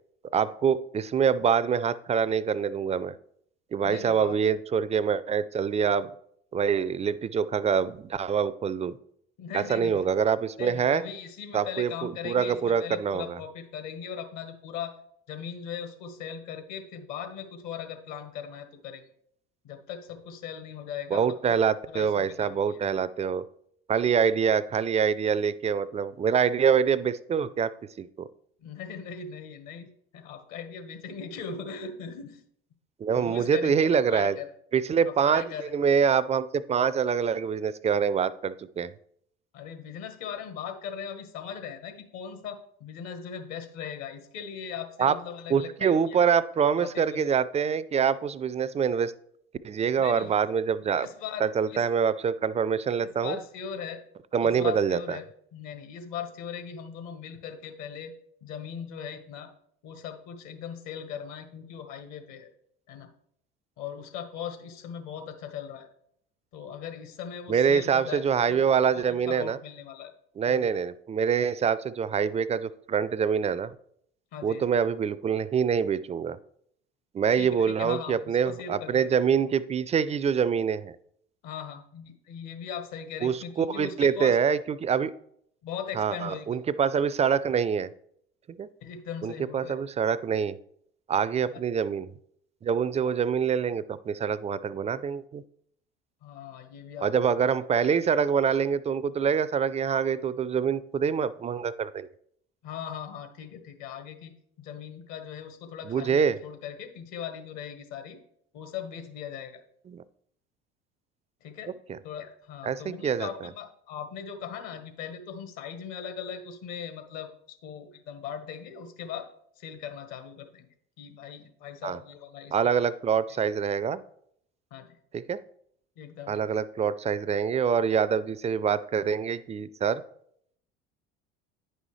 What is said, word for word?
तो आपको इसमें अब बाद में हाथ खड़ा नहीं करने दूंगा मैं कि भाई साहब अब नहीं ये छोड़ के मैं चल दिया, अब भाई लिट्टी चोखा का ढाबा खोल दूं। नहीं ऐसा नहीं नहीं नहीं। होगा, अगर आप इसमें पहले है अभी इसी में तो आपको पहले ये काम पू- पूरा करेंगे, का इसमें पूरा पहले करना पूरा होगा। प्रॉफिट करेंगे और अपना जो पूरा जमीन जो है उसको सेल करके फिर बाद में कुछ और अगर प्लान करना है तो करेंगे। जब तक सब कुछ सेल नहीं हो जाएगा तब बहुत तक तो पूरा टहलाते हो इसी भाई पे साहब, काम बहुत किया जाएगा। टहलाते हो। खाली आइडिया खाली आइडिया लेके, मतलब मेरा आइडिया वाइडिया बेचते हो क्या आप किसी को? नहीं नहीं नहीं नहीं, आपका आइडिया बेचेंगे क्यों? न, यूज मुझे तो करेंगे, यही लग रहा इस्तेमाल है। कर, पिछले अप्लाई पांच दिन करेंगे। में आप हमसे पांच अलग अलग बिजनेस के बारे में बात कर चुके हैं। अरे बिजनेस के बारे में बात कर रहे हैं, अभी समझ रहे हैं ना कि कौन सा बिजनेस जो है बेस्ट रहेगा, इसके लिए आपसे आप मतलब अलग अलग उसके क्राइटेरिया ऊपर आप प्रॉमिस टॉपिक पे। करके जाते हैं कि आप उस बिजनेस में इन्वेस्ट कीजिएगा, नहीं और नहीं, बाद में जब जा इस बार, पता चलता इस है, मैं आपसे कंफर्मेशन इस लेता हूँ, बार श्योर है, आपका मन इस ही बार बदल श्योर जाता है। है। नहीं नहीं, इस बार श्योर है कि हम दोनों मिल करके पहले जमीन जो है इतना, वो सब कुछ एकदम सेल करना है, क्योंकि वो हाईवे पे है है ना। और उसका कॉस्ट इस समय बहुत अच्छा चल रहा है। तो अगर इस समय वो मेरे सेल हो हिसाब से जाए जो तो हाईवे वाला बहुत अच्छा जमीन है ना, अमाउंट मिलने वाला है। नहीं हम्म। नहीं नहीं नहीं, मेरे हिसाब से जो हाईवे का जो फ्रंट जमीन है ना, हाँ वो जी। तो मैं अभी बिल्कुल नहीं नहीं बेचूंगा। मैं ये ठीक है बोल ठीक है, रहा हाँ हूँ कि हाँ, अपने उसको सेव अपने करके रख जमीन के पीछे की जो जमीनें हैं हाँ हाँ, ये ये भी आप सही कह रहे हैं, क्यों- उसको क्योंकि भी उसकी लेते कॉस्ट हैं, क्योंकि अभी, बहुत एक्सपेंड हाँ होएगी। उनके पास अभी सड़क नहीं है, ठीक है, एकदम सही उनके बोल पास रहे हैं। अभी सड़क नहीं है, आगे अपनी जमीन है। जब उनसे वो जमीन ले लेंगे तो अपनी सड़क वहां तक बना देंगे। हाँ, ये भी और आप जब अगर हम पहले ही सड़क बना लेंगे तो उनको तो लगेगा सड़क यहाँ आ गई तो तो जमीन खुद ही म- महंगा कर देंगे। हाँ हाँ हाँ, ठीक है ठीक है, आगे की जमीन का जो है उसको थोड़ा बुझे। खाली छोड़ करके पीछे वाली जो रहेगी सारी, वो सब बेच दिया जाएगा। ठीक है। तो क्या, थोड़ा, हाँ तो ऐसे ही वो किया जो जाता आपने है। बा- आपने जो कहा ना कि पहले तो हम साइज में अलग अलग उसमें मतलब उसको एकदम बांट देंगे, उसके बाद सेल करना चालू कर देंगे कि भाई भाई साहब हाँ, ये वाला अलग इसमें। अलग प्लॉट साइज रहेगा, हाँ जी। ठीक है, एकदम अलग एकदम। अलग प्लॉट साइज रहेंगे, और यादव जी से भी बात करेंगे कि सर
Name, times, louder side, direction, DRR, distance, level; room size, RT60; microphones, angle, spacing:
voice 1, 0.3-3.1 3.7-6.1 6.5-9.0 9.5-11.0 11.5-13.4 21.1-23.4 23.9-27.7 28.0-28.3 33.0-34.4 34.7-35.4 35.7-38.9 45.0-45.1 45.5-49.1 49.6-51.1 51.4-53.4 54.3-55.2 67.5-69.6 70.4-73.7 74.4-76.4 77.1-81.0 83.2-85.1 86.0-87.9 88.6-88.7 89.2-90.6 91.1-92.1 92.6-95.4 97.0-102.1 105.9-106.4 109.9-110.0 111.9-112.0 112.6-113.3 121.8-122.0 122.5-124.0 125.1-125.4 126.3-130.0, right 7 dB, 20° right, 16 dB, 0.4 m, -25 dB
voice 2, 3.8-4.3 9.4-10.0 10.6-15.0 15.3-19.1 19.6-21.6 21.9-22.1 22.4-22.8 28.6-32.4 33.1-34.5 35.1-35.7 39.5-46.2 46.8-47.3 50.0-50.3 50.9-51.8 53.0-54.0 54.4-55.2 55.5-58.1 58.4-59.5 59.8-62.5 62.9-63.1 63.8-65.9 66.5-68.6 68.9-70.1 70.5-70.8 74.3-74.7 77.3-79.1 81.4-84.4 85.6-86.6 88.8-89.8 91.5-91.6 93.0-93.1 96.2-97.1 97.3-97.5 102.6-108.2 108.5-109.6 111.4-111.8 112.0-119.3 119.6-120.7 121.0-122.9 123.3-123.4 124.7-125.0 126.0-126.6, left 7 dB, 65° left, 7 dB, 1.4 m, -39 dB
9.7 x 5.5 x 3.2 m, 0.69 s
hypercardioid pair, 70°, 31 cm